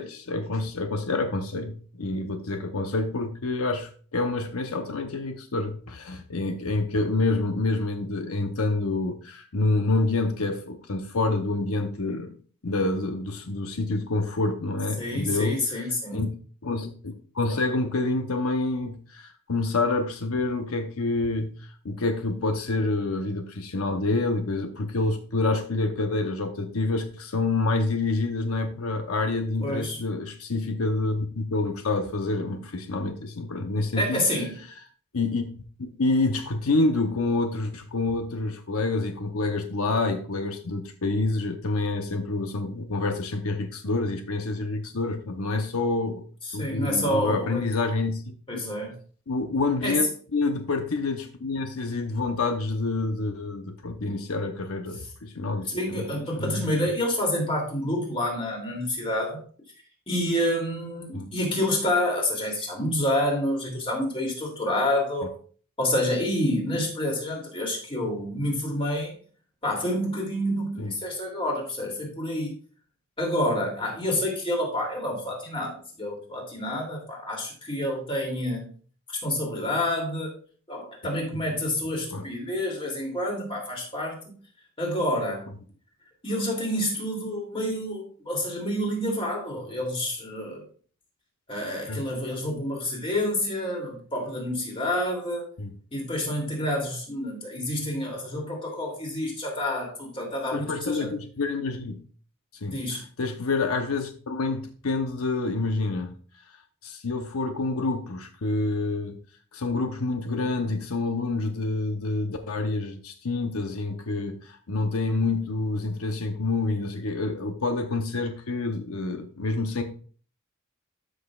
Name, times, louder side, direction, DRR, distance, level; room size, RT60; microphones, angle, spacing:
voice 1, 0.0-12.3 12.6-15.9 16.1-16.3 16.6-34.2 35.1-35.5 35.8-46.2 46.5-48.6 49.3-56.7 61.1-61.3 70.8-71.0 82.1-82.2 91.9-92.0 95.6-95.7 100.5-102.0 102.6-106.2 106.5-106.6 106.8-109.2 109.5-119.8, left 3 dB, 85° left, 6 dB, 0.9 m, -28 dB
voice 2, 15.0-16.2 29.6-30.0 34.0-34.6 46.5-47.6 48.5-49.0 49.8-50.0 55.7-59.4 60.1-65.3 65.8-69.1 69.6-72.6 73.2-78.7 79.2-80.3 80.7-84.2 84.8-85.5 86.2-90.6 91.5-95.5 95.9-101.1 102.7-103.0, left 1 dB, 25° left, 0 dB, 2.8 m, -28 dB
13.0 x 6.4 x 2.4 m, 0.42 s
head